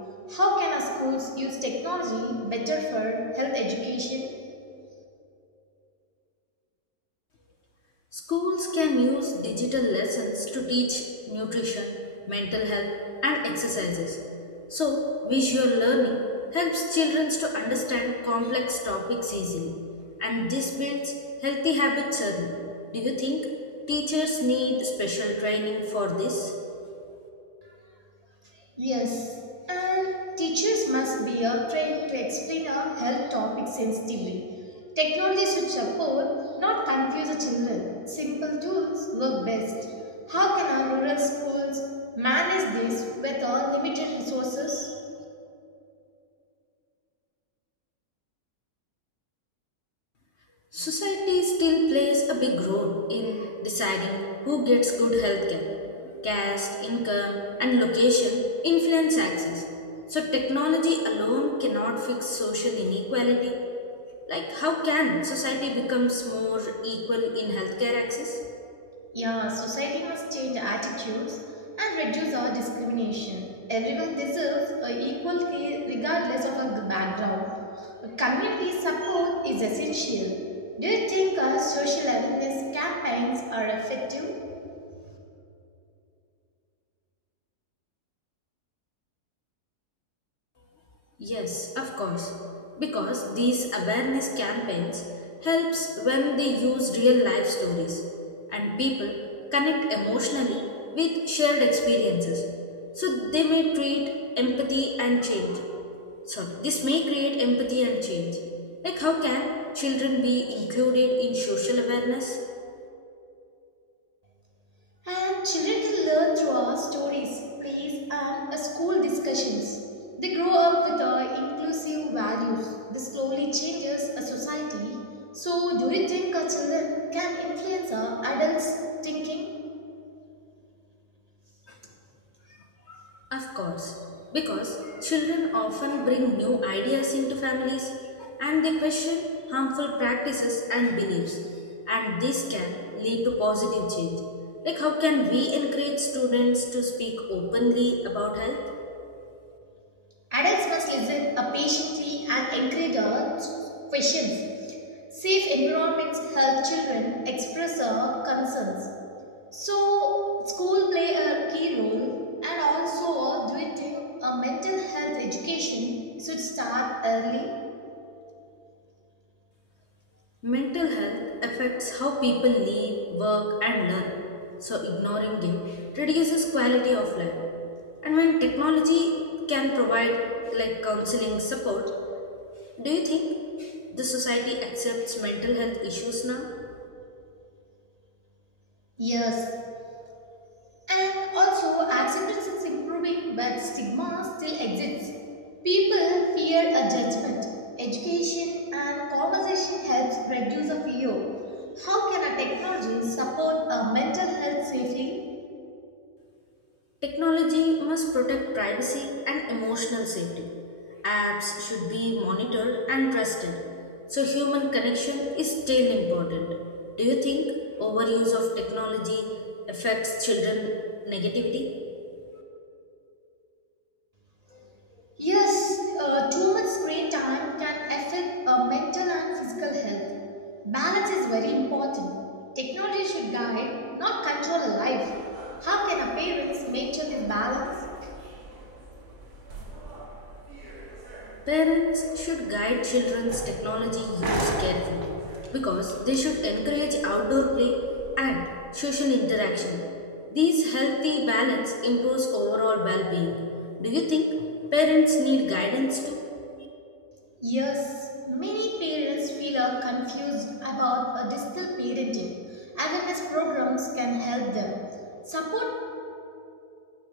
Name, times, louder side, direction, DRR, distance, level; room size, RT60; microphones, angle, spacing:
voice 1, 0.3-4.3 28.8-29.4 29.7-34.4 35.0-36.3 36.6-41.8 42.1-44.9 69.1-71.4 71.8-77.5 77.8-80.4 80.8-84.3 115.0-119.8 120.2-125.0 125.3-128.7 129.0-129.5 150.3-154.8 155.1-158.8 159.5-160.2 160.4-162.1 162.4-165.9 166.2-167.5 189.0-189.5 190.9-195.1 195.6-197.5 197.8-201.2 201.8-205.1 224.5-224.6 225.2-230.0 230.6-232.1 232.5-235.1 235.6-237.7 257.4-264.8 265.3-265.7, equal, 25° right, 0 dB, 1.7 m, -27 dB
voice 2, 8.1-12.0 12.3-12.9 13.2-14.2 14.7-16.2 16.5-19.7 20.2-21.1 21.4-22.5 22.9-23.5 23.9-26.5 50.7-59.6 60.1-63.5 64.3-68.4 91.2-92.3 92.8-95.0 95.4-98.0 98.5-99.2 99.5-102.4 103.0-105.7 106.3-108.4 108.8-112.4 131.7-131.8 132.9-133.0 133.3-133.9 134.3-137.9 138.2-144.2 144.6-148.6 170.4-174.1 174.6-177.4 178.0-179.1 179.5-180.2 180.5-181.9 182.8-183.3 183.6-186.5 207.0-210.5 211.0-213.6 214.1-216.5 217.0-217.5 217.8-219.3 219.7-220.7 221.1-221.7 241.5-245.1 245.5-247.8 248.2-248.5 248.7-249.8 250.3-253.4 253.8-256.2, left 2 dB, 50° left, 2 dB, 1.3 m, -25 dB
sound 1, 235.0-248.3, right 1 dB, 70° right, 2.6 m, -39 dB
16.0 x 6.4 x 9.3 m, 2.8 s
omnidirectional pair, 1.7 m